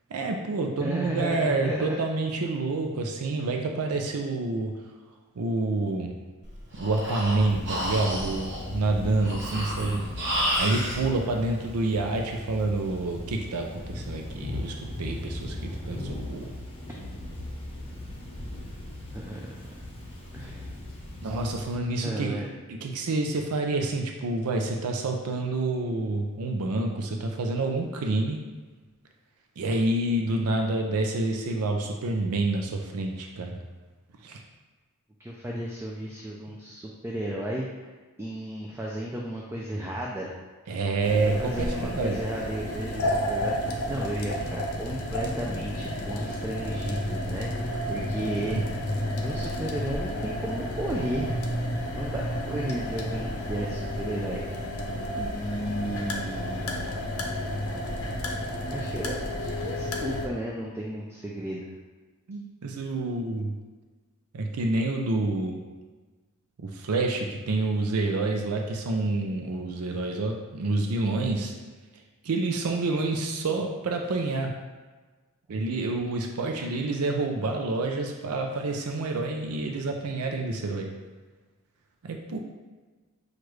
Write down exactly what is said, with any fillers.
É, pô, tô num lugar totalmente louco, assim, vai que aparece o, o, o Aquaman, tá ligado? Nadando, assim, sabe? Aí ele pula pra dentro do iate falando o que que tá acontecendo aqui. Eu escutei pessoas gritando socorro. Nossa, falando nisso, o É, que, o que que você você faria assim, tipo, vai, você tá assaltando um banco, você tá fazendo algum crime, e aí do nada desce, sei lá, o Superman na sua frente, cara. o que eu faria se eu visse um super-herói em fazendo alguma coisa errada? É, Fazendo uma coisa cara. errada e eu fosse esse super-herói? Não, eu ia ficar completamente constrangido, né? Porque o super-herói não tem como correr. Não dá pra correr de alguém que é super-herói. E acho que eu pediria desculpa, né? Não tem muito segredo. Esse é o- é que nem o do o Flash, que tem os heróis lá que são os heróis, ó, os vilões, que eles são vilões só pra apanhar. Ele, o esporte deles é roubar lojas pra aparecer um herói e eles apanharem desse herói. Aí, pô,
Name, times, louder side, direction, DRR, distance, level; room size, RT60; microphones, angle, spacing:
voice 1, 0.1-4.8 5.4-6.1 6.8-10.1 10.6-16.6 21.2-22.4 22.7-28.5 29.6-33.6 34.2-34.4 40.7-42.2 47.9-48.1 48.5-48.6 62.3-63.5 64.3-65.6 66.6-71.5 72.2-74.6 75.5-80.9 82.0-82.4, right 2 dB, 75° right, 3 dB, 0.5 m, -28 dB
voice 2, 0.8-2.0 19.1-19.8 20.3-20.7 22.0-22.5 35.2-40.4 41.2-51.4 51.9-54.5 55.2-56.9 58.7-61.8 76.6-76.7, right 1 dB, 10° right, -3 dB, 0.3 m, -34 dB
Breathing, 6.4-11.0, equal, 50° right, 0.8 m, -31 dB
Thunder / Rain, 7.3-21.8, left 1 dB, 25° left, 0.8 m, -38 dB
sound 1, 41.0-60.3, equal, 70° left, 0.6 m, -31 dB
6.1 x 2.4 x 3.1 m, 1.3 s
head